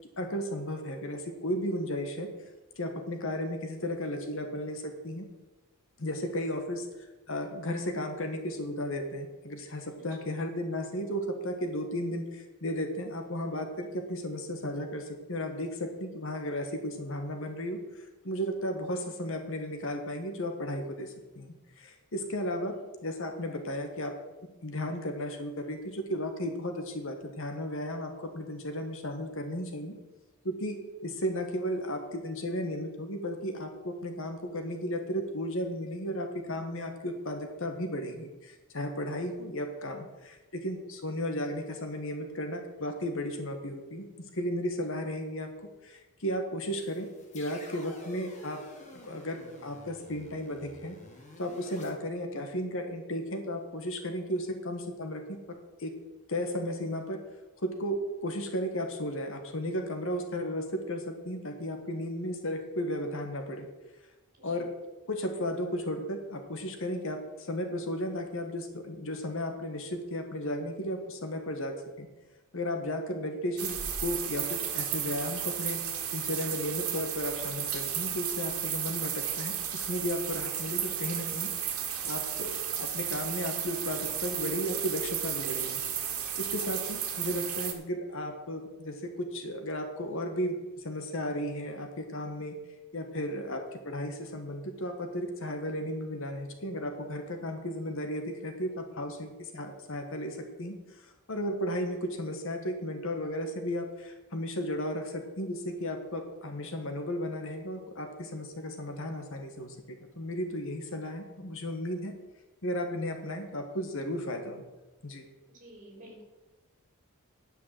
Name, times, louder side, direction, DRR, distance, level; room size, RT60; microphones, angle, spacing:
voice 1, 0.2-2.3 2.8-5.3 6.0-6.9 7.3-24.2 24.6-30.0 30.4-45.5 45.8-47.1 47.3-48.6 49.0-51.0 51.4-55.4 55.8-55.9 56.3-57.2 57.6-63.7 64.4-64.7 65.1-72.1 72.5-75.8 76.1-81.5 82.0-92.5 92.9-112.1 112.6-114.6 115.0-115.2, equal, 65° left, 5 dB, 1.4 m, -34 dB
sound 1, 46.6-51.9, left 1 dB, 35° left, 2.1 m, -51 dB
sound 2, 73.6-87.7, right 9 dB, 90° right, 1.6 m, -33 dB
voice 2, 115.5-116.2, right 1 dB, 40° right, 0 dB, 3.7 m, -52 dB
10.0 x 5.7 x 7.6 m, 1.1 s
head